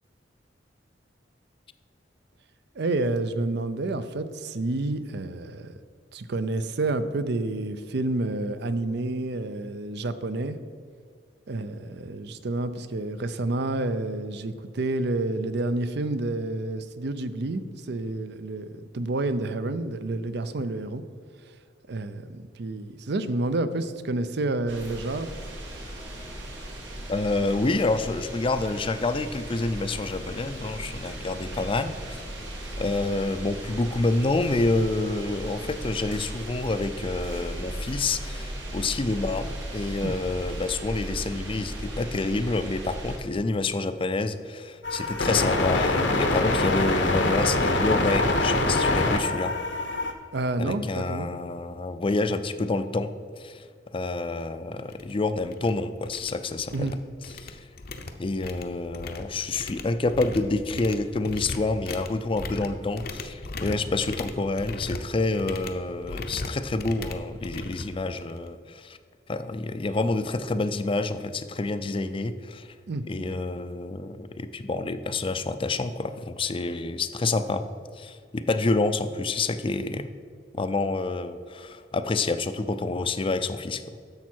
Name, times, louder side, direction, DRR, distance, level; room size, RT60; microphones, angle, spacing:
voice 1, 2.8-5.7 6.1-10.6 11.5-21.0 21.9-25.3 40.0-40.1 50.3-51.3 56.7-56.9 72.9-73.0, right 2 dB, 65° right, 12 dB, 0.6 m, -29 dB
sound 1, 24.7-43.2, right 1 dB, 85° right, 1.9 m, -37 dB
voice 2, 27.1-32.2 32.8-49.6 50.6-53.1 53.4-53.6 53.9-56.9 57.4-57.6 58.2-69.0 69.3-72.7 73.1-77.6 78.0-80.1 80.5-83.8, left 3 dB, 30° left, 11 dB, 0.4 m, -28 dB
sound 2, 44.8-50.1, left 2 dB, 75° left, 1.0 m, -24 dB
sound 3, 54.4-54.5 54.9-55.1 55.4-55.7 56.0-56.9 57.2-68.5, left 2 dB, 60° left, 0.7 m, -38 dB
10.5 x 7.2 x 4.5 m, 2.1 s
head